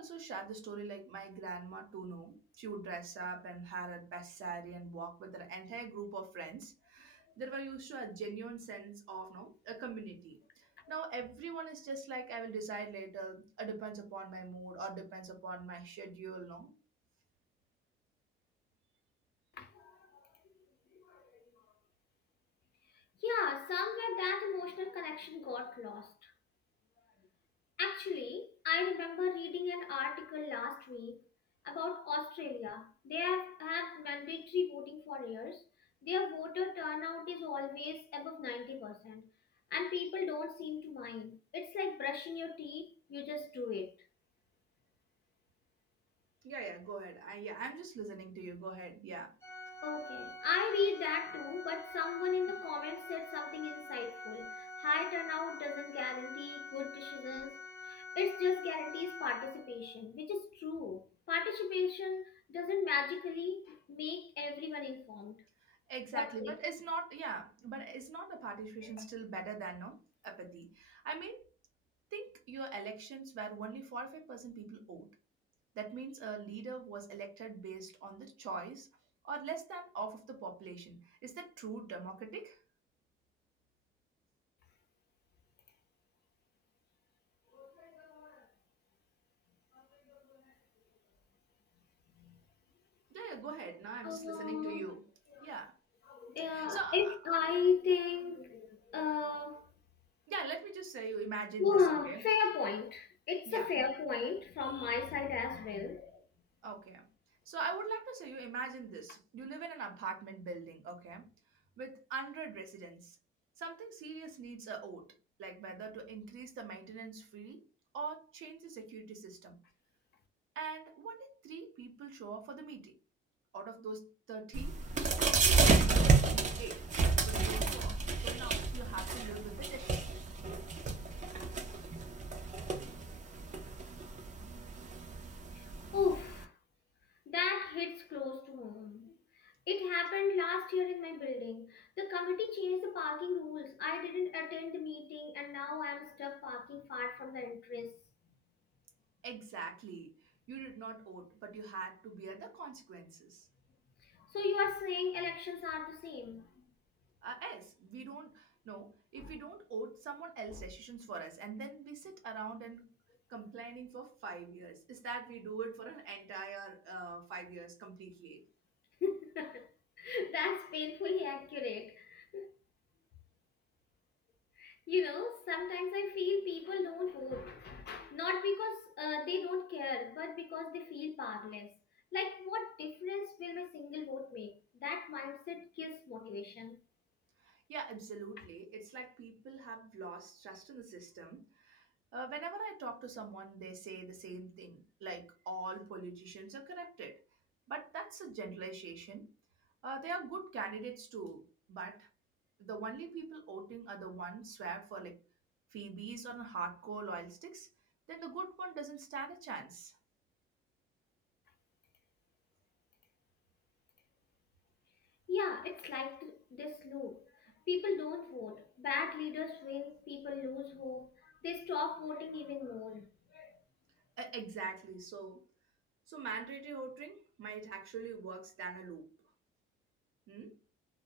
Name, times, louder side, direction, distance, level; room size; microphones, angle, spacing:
voice 1, 0.0-16.8 46.4-49.3 52.5-52.6 65.7-71.5 72.1-75.1 75.7-78.9 79.2-82.6 93.1-95.0 95.4-95.8 96.4-97.2 100.3-102.2 103.5-103.7 106.6-107.1 107.5-111.3 111.8-113.2 113.6-115.1 115.4-117.6 117.9-119.6 120.6-122.9 123.5-126.9 127.2-130.1 149.2-150.1 150.5-153.5 157.2-162.9 163.3-168.4 187.4-191.9 192.1-197.2 197.7-199.3 199.8-202.1 202.6-205.2 205.7-207.7 208.1-209.9 224.2-225.4 226.1-229.0 230.3-230.6, right 4 dB, 85° right, 0.8 m, -43 dB
voice 2, 19.6-20.3 21.1-21.2 23.2-26.3 27.8-31.3 31.6-35.6 36.0-39.3 39.7-44.0 49.8-57.6 57.8-65.4 66.1-66.5 87.5-88.5 89.7-90.3 92.2-92.4 94.0-94.8 95.3-95.6 96.1-99.7 101.6-106.2 131.4-131.5 135.5-135.7 135.9-136.5 137.3-148.0 154.0-156.6 159.2-159.3 160.5-160.6 169.0-169.7 170.0-172.5 174.6-181.8 182.1-186.8 215.3-223.6, left 6 dB, 55° left, 0.7 m, -37 dB
Organ, 49.4-60.0, left 2 dB, 10° left, 0.6 m, -47 dB
sound 1, 124.5-136.4, right 4 dB, 40° right, 0.6 m, -32 dB
2.2 x 2.1 x 2.7 m
cardioid pair, 90°, 20 cm